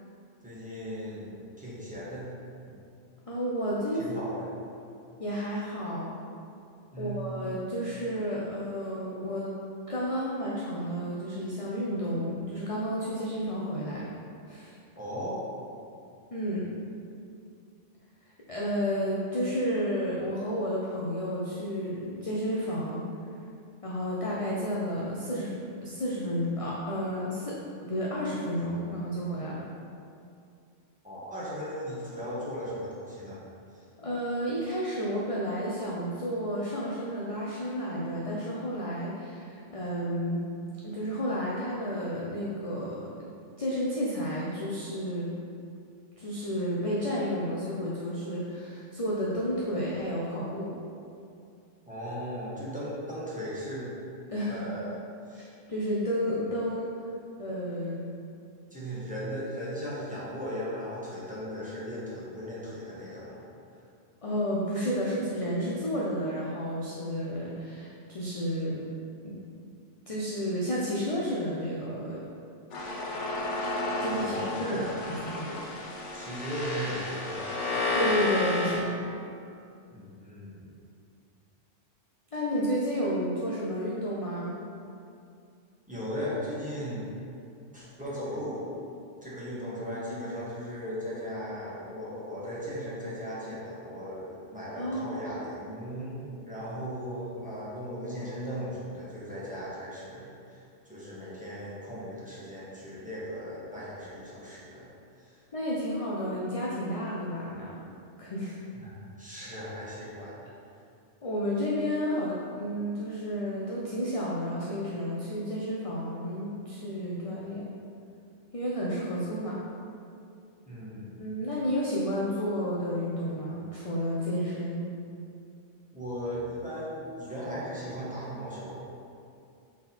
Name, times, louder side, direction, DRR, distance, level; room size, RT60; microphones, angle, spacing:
voice 1, 0.4-2.3 4.0-4.5 6.9-7.3 15.0-15.4 31.0-33.4 33.7-33.8 51.9-54.0 54.5-55.0 55.3-55.4 58.7-63.4 74.1-75.2 76.1-77.7 79.9-80.7 85.9-87.1 87.7-88.7 89.2-104.9 105.2-105.4 108.8-110.4 120.7-121.2 125.9-128.7, equal, 5° right, -9 dB, 1.4 m, -37 dB
voice 2, 3.3-4.2 5.2-6.1 7.0-9.6 9.9-14.1 14.5-14.7 16.3-16.7 18.5-23.0 23.8-29.6 34.0-40.4 40.8-43.3 43.6-45.3 46.2-50.7 54.3-54.7 55.3-56.9 57.4-58.1 64.2-68.8 69.2-69.4 70.1-72.2 74.0-74.8 75.1-75.6 77.9-79.1 82.3-84.6 94.8-95.1 105.5-107.7 108.2-108.6 111.2-117.7 118.5-119.6 121.2-124.8, equal, 35° left, -6 dB, 0.7 m, -31 dB
sound 1, 72.7-78.8, left 2 dB, 75° left, 1.2 m, -31 dB
6.4 x 3.9 x 4.3 m, 2.4 s
omnidirectional pair, 1.2 m